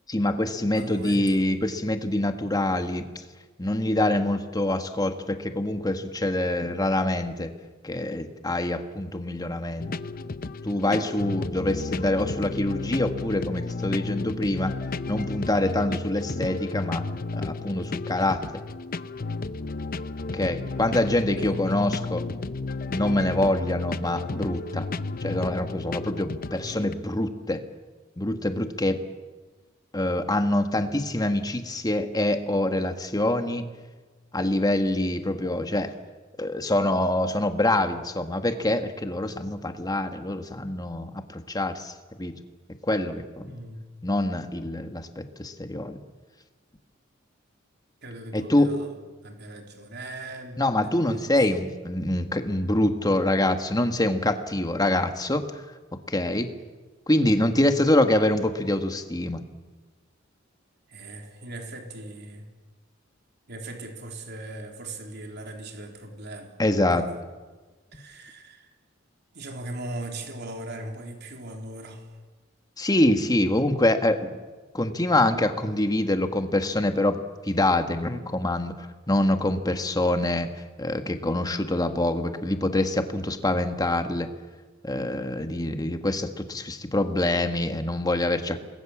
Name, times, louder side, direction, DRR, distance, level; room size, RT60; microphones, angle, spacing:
voice 1, 0.1-3.1 3.6-7.5 7.8-9.9 10.6-14.7 15.1-17.0 17.3-18.6 20.3-22.3 22.9-24.9 25.2-27.6 28.2-29.0 29.9-33.6 34.3-35.9 36.4-42.4 42.8-43.5 44.0-46.0 48.3-48.8 50.6-55.4 56.1-56.5 57.1-59.4 66.6-67.0 72.8-74.4 74.7-80.5 80.8-84.3 84.8-88.6, left 1 dB, 20° left, 7 dB, 1.7 m, -25 dB
voice 2, 0.7-1.5 21.4-21.7 23.3-23.5 43.4-43.8 48.0-48.9 49.2-50.6 51.4-51.5 60.9-62.5 63.5-66.6 66.9-67.1 67.9-68.7 69.3-72.1, right 2 dB, 55° right, 3 dB, 3.7 m, -39 dB
sound 1, 9.8-26.9, left 3 dB, 45° left, 0.7 m, -33 dB
28.5 x 21.0 x 7.4 m, 1.3 s
head